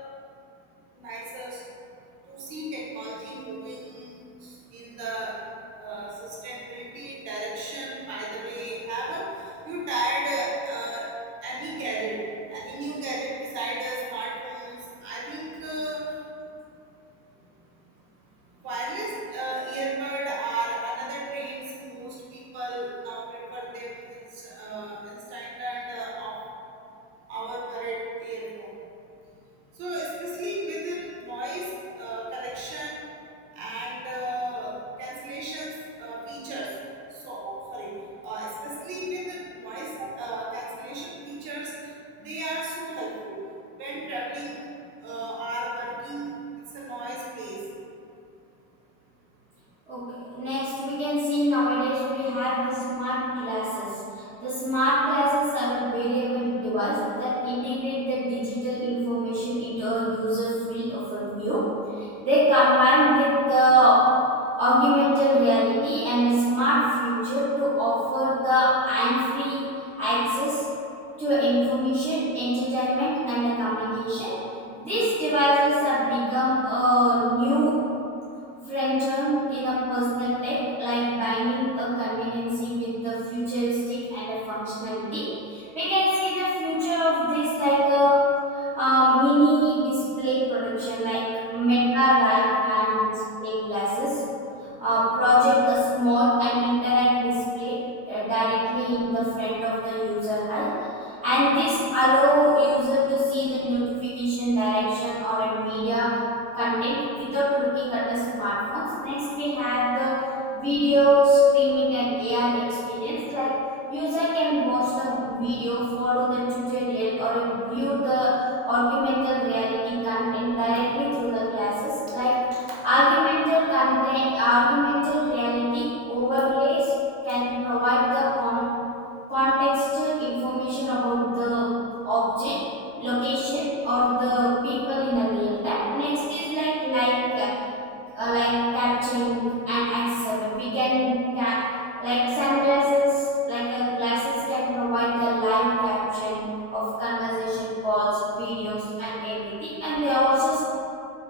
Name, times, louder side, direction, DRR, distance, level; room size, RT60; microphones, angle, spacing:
voice 1, 1.0-1.6 2.3-5.4 5.8-11.1 11.4-12.2 12.5-14.8 15.0-16.0 18.6-26.4 27.3-28.7 29.8-31.6 32.0-33.0 33.6-36.7 37.1-37.9 38.2-43.3 43.8-44.7 45.0-46.3 46.7-47.6 74.9-75.0 91.1-91.2 122.7-122.8, right 2 dB, 45° right, -5 dB, 0.9 m, -34 dB
voice 2, 49.9-61.7 62.0-69.6 70.0-70.6 71.2-74.4 74.8-77.9 78.7-88.3 88.5-94.2 94.6-106.3 106.5-113.6 113.9-126.9 127.2-128.6 129.3-131.7 132.0-132.6 133.0-137.6 138.1-150.6, equal, 15° right, -13 dB, 0.4 m, -24 dB
4.2 x 2.7 x 3.1 m, 2.6 s
cardioid pair, 180°, 43 cm